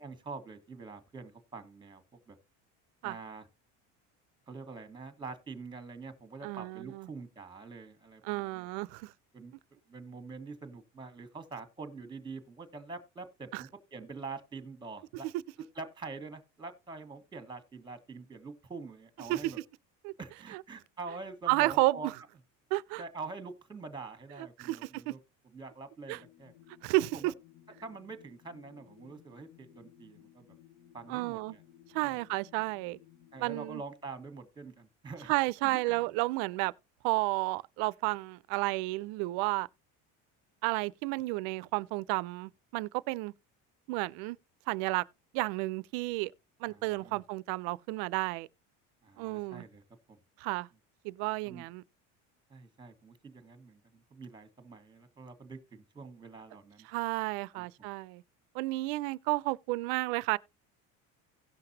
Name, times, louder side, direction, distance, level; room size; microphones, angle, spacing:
voice 1, 0.0-2.0 2.3-2.4 3.0-3.5 4.5-8.7 9.3-9.5 9.9-15.3 15.7-19.6 20.2-22.1 23.0-25.2 25.5-26.5 27.1-27.3 27.8-30.5 30.9-31.6 32.0-32.2 33.3-35.3 35.6-36.0 46.7-47.2 49.0-49.8 50.1-50.2 51.4-51.7 52.5-56.9 57.5-57.7, right 4 dB, 15° right, 1.4 m, -45 dB
voice 2, 6.4-7.1 8.2-9.1 13.5-13.6 19.3-19.5 20.0-20.1 20.5-20.6 21.5-22.2 22.7-23.0 24.4-25.1 26.1-26.2 26.8-27.3 31.1-31.6 31.9-33.0 33.4-33.8 35.3-36.7 37.0-39.7 40.6-43.3 43.9-44.4 44.7-45.0 45.3-46.3 46.6-48.5 49.2-49.6 50.4-50.7 51.0-51.8 56.8-58.2 58.5-60.4, right 21 dB, 80° right, 0.6 m, -32 dB
sound 1, 26.2-33.7, left 12 dB, 50° left, 1.8 m, -59 dB
17.0 x 5.9 x 2.8 m
cardioid pair, 140°, 34 cm